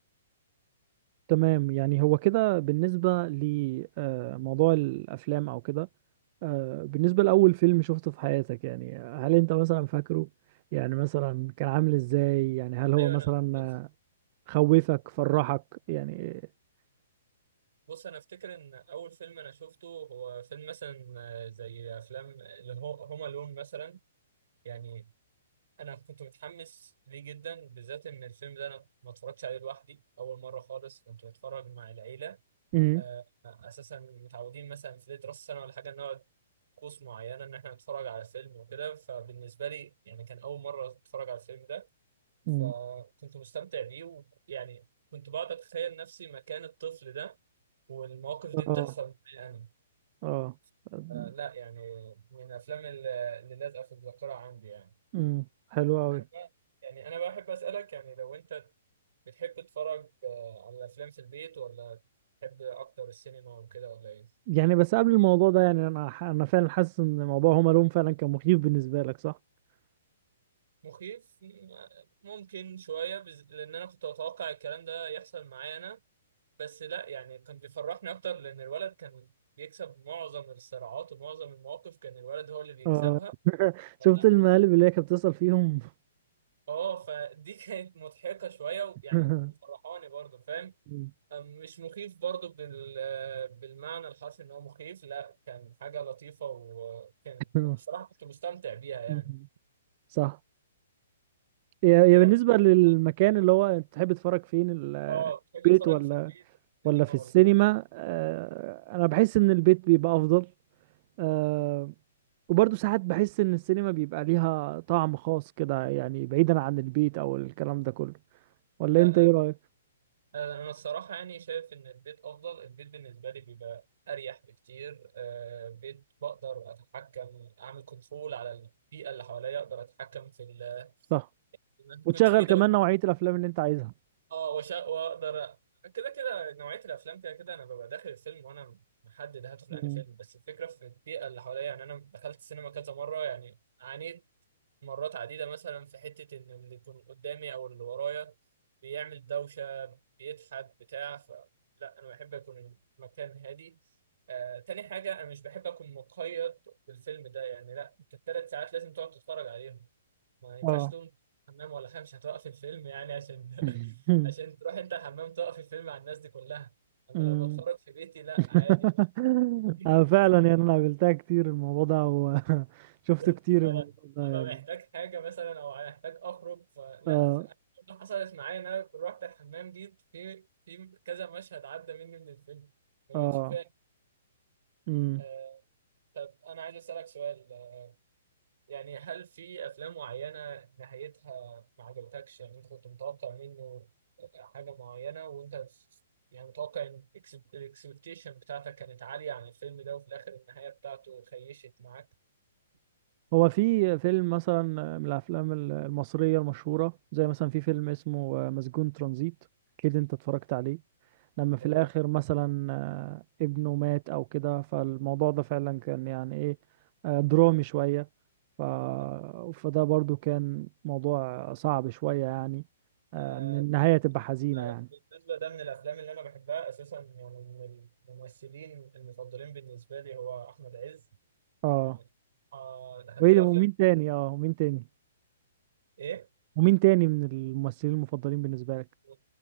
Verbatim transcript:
تمام، يعني هو كده بالنسبة لموضوع الأفلام أو كده. آه، بالنسبة لأول فيلم شفته في حياتك، يعني هل أنت مثلا فاكره؟ يعني مثلا كان عامل إزاي؟ يعني هل هو ايوه انا مثلا بص آه، خوفك، فرحك يعني؟ بص انا افتكر ان اول فيلم انا شفته هو فيلم مثلا آه، زي افلام اللي هو هوم الون مثلا. يعني انا كنت متحمس ليه جدا، بالذات ان الفيلم ده انا ما اتفرجتش عليه لوحدي، اول مره خالص كنت بتفرج مع العيله. امم. آه، اساسا متعودين مثلا في ليله راس السنه ولا حاجه نقعد طقوس معينه ان احنا نتفرج على فيلم وكده، فبالنسبه لي يعني كان اول مره اتفرج على الفيلم ده. امم. فكنت مستمتع بيه، ويعني كنت بقعد اتخيل نفسي مكان الطفل ده والمواقف دي اه. بتحصل معايا انا. اه. آه، لا يعني من الافلام اللي اللي لازقه في الذاكره عندي يعني. امم، حلو أوي. انا بقى يعني انا بحب اسالك، يعني لو انت بتحب تتفرج آه، على الافلام في البيت، ولا تحب اكتر السينما وكده، ولا ايه؟ يعني بس قبل الموضوع ده، يعني أنا أنا فعلا حاسس إن موضوع هوم ألون فعلا كان مخيف بالنسبة لك، صح؟ مخيف م- ممكن شويه، بز- لان انا كنت اتوقع الكلام ده يحصل معايا انا. بس لا يعني كان بيفرحني اكتر، لان الولد كان بيكسب معظم الصراعات ومعظم المواقف، كان الولد هو اللي اه. بيكسبها. شفت المقالب اللي هي كانت بتحصل فيهم؟ اه فدي كانت مضحكة شوية، ويعني فرحاني برضه، فاهم؟ مش مخيف برضه بال... بالمعنى الحرفي ان هو مخيف، لا كان حاجة لطيفة، وكان بصراحة كنت مستمتع بيها يعني. صح. هي هي اه بالنسبة للمكان اللي هو انت تحب تتفرج فين، ال- آه، بتحب البيت تتفرج في ولا البيت ولا سينما في ولا؟ السينما؟ آه، انا بحس ان البيت بيبقى افضل. آه، وبرضه ساعات بحس ان السينما بيبقى ليها طعم خاص كده، يعني بعيدا عن البيت او الكلام ده كله. ولا انت لا ايه رأيك؟ انا الصراحة يعني شايف ان البيت افضل. البيت بالنسبة لي بيبقى اريح بكتير. آه، بيت بقدر اتحكم، اعمل كنترول على البيئة اللي حواليا، اقدر اتحكم في ال... صح. ما يكونش في وتشغل كمان دوشة. نوعية الافلام اللي انت عايزها. اه وشا... واقدر أ- كده كده نوعية الافلام كده كده انا ببقى داخل الفيلم وانا محدد هدخل انهي مم. فيلم، بس الفكرة في البيئة اللي حواليا. يعني انا دخلت السينما كذا مرة، يعني عانيت مرات عديدة مثلا في حتة ان اللي يكون قدامي او اللي ورايا بيعمل دوشة، بيضحك بتاع ف لا انا بحب اكون المكان هادي. آه، تاني حاجة انا مش بحب اكون مقيد بالفيلم ده، يعني لا انت الثلاث ساعات لازم تقعد تتفرج عليهم، ما ينفعش اه. تقوم حمام ولا حاجة، مش هتوقف الفيلم يعني عشان عشان تروح انت الحمام توقف الفيلم على الناس دي كلها. انا لو مم. بتفرج في بيتي لا عادي. أنا فعلا يعني انا قابلتها كتير الموضوع ده، وشفته كتير الموضوع ده ببقى يعني. محتاج حاجة مثلا أو محتاج أخرج، فلا ف- اه. برضه حصلت معايا إن أنا رحت الحمام، جيت في في كذا مشهد عدى مني من الفيلم، ما بقتش اه. فاهم. امم. آه، طب أنا عايز أسألك سؤال. آه، يعني هل في أفلام معينة نهايتها ما عجبتكش؟ يعني أنت كنت متوقع منه حاجة معينة، وأنت يعني متوقع إن الإكسبكتيشن بتاعتك كانت عالية عن الفيلم ده، وفي الآخر النهاية بتاعته خيشت معاك؟ هو في فيلم مثلا من الافلام المصريه المشهوره، زي مثلا في فيلم اسمه مسجون ترانزيت. اكيد انت اتفرجت عليه. لما في أيوه. الاخر مثلا آه، ابنه مات او كده، فالموضوع ده فعلا كان يعني ايه، آه، درامي شويه. ف... فده برضو كان موضوع صعب شويه يعني، آه، ان آه، النهايه تبقى حزينه يعني. بالنسبة ده من الأفلام اللي أنا بحبها أساسا، يعني من الممثلين المفضلين بالنسبة لي هو أحمد عز. اه. يعني آه دخلت وايه له أفلام. ومين تاني؟ اه، ومين تاني؟ إيه؟ ومين تاني من الممثلين المفضلين بالنسبه لك؟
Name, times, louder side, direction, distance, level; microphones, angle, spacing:
voice 1, 1.3-5.9 6.4-10.3 10.7-13.9 14.5-15.6 15.9-16.4 32.7-33.0 42.5-42.7 48.7-48.9 50.2-50.5 50.9-51.3 55.1-55.5 55.7-56.2 64.5-69.4 82.9-83.2 83.5-85.9 89.1-89.5 90.9-91.1 97.5-97.8 99.1-99.2 100.1-100.4 101.8-105.2 105.6-106.3 106.8-110.5 111.2-111.9 112.5-118.1 118.8-119.5 131.1-131.2 132.1-133.9 139.7-140.0 160.6-160.9 163.6-164.3 167.1-167.6 168.4-173.2 173.5-173.8 174.2-174.5 177.1-177.4 183.1-183.5 184.9-185.2 203.3-209.3 209.8-210.8 211.4-216.6 217.0-218.1 218.6-222.6 223.1-224.8 231.6-232.0 233.2-234.8 236.6-238.8, right 23 dB, 40° right, 0.4 m, -25 dB
voice 2, 13.0-13.7 17.9-24.0 24.6-25.1 25.8-32.4 32.9-36.2 36.8-41.9 42.6-44.8 45.1-47.4 47.9-49.7 51.1-54.9 56.1-56.5 56.8-58.7 59.3-62.0 62.4-64.3 70.8-76.0 76.6-79.3 79.6-83.3 84.2-84.3 86.7-90.7 91.3-97.5 97.9-99.3 102.1-102.3 105.1-106.0 106.3-106.4 106.8-107.3 118.9-119.3 120.3-130.9 131.8-132.6 134.3-135.6 135.8-144.2 144.8-148.3 148.8-151.5 151.8-153.8 154.3-156.6 156.9-159.9 160.4-161.1 161.5-163.9 164.2-166.7 167.1-168.8 169.6-170.4 173.2-173.4 173.6-173.9 174.2-182.7 183.1-183.6 185.2-185.6 186.1-188.0 188.7-193.9 194.2-195.8 196.3-202.1 211.6-211.9 219.0-219.1 223.2-223.9 224.5-231.0 231.8-232.0 232.5-233.7 236.0-236.3 239.0-239.2, right 9 dB, 65° right, 5.7 m, -40 dB
hypercardioid pair, 130°, 0 cm